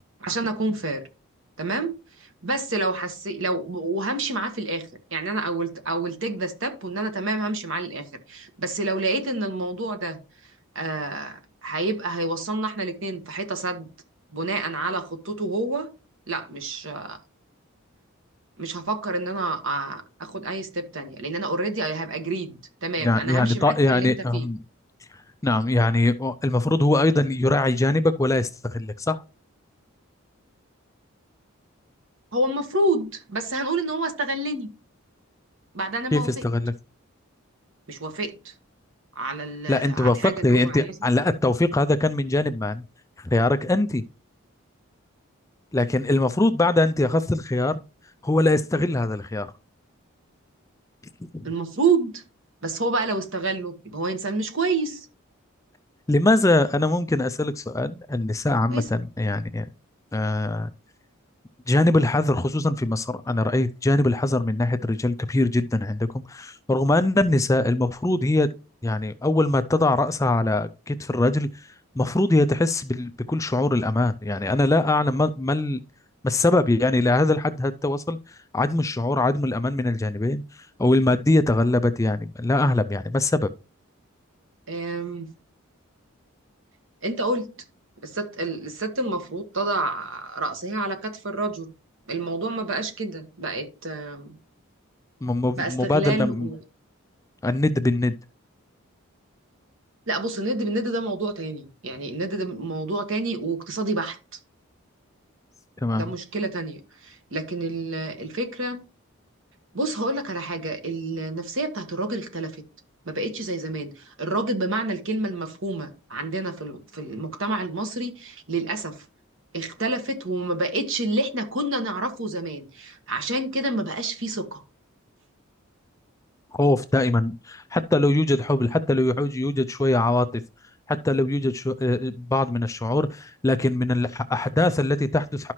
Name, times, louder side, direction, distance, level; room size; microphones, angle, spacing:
voice 1, 0.2-1.0 1.6-1.9 2.4-10.2 10.7-13.9 14.3-15.9 16.3-17.2 18.6-24.5 32.3-34.7 35.7-36.4 37.9-38.5 39.1-40.9 51.4-52.2 52.6-55.1 58.7-58.8 84.7-85.3 87.0-87.5 88.0-91.7 92.1-94.4 95.6-96.6 100.1-104.2 105.9-108.8 109.7-112.5 113.0-118.9 119.5-124.6, right 2 dB, 65° right, 1.4 m, -28 dB
voice 2, 23.0-24.6 25.4-29.2 36.1-36.7 39.7-42.8 43.2-44.0 45.7-47.8 48.2-49.5 51.2-51.5 56.1-59.7 60.1-60.7 61.7-68.5 68.8-71.7 72.0-75.8 76.2-78.2 78.5-80.4 80.8-83.5 95.2-96.5 97.4-98.1 105.8-106.1 126.5-130.4 130.9-135.5, left 2 dB, 15° left, 0.3 m, -22 dB
11.5 x 5.7 x 3.1 m
head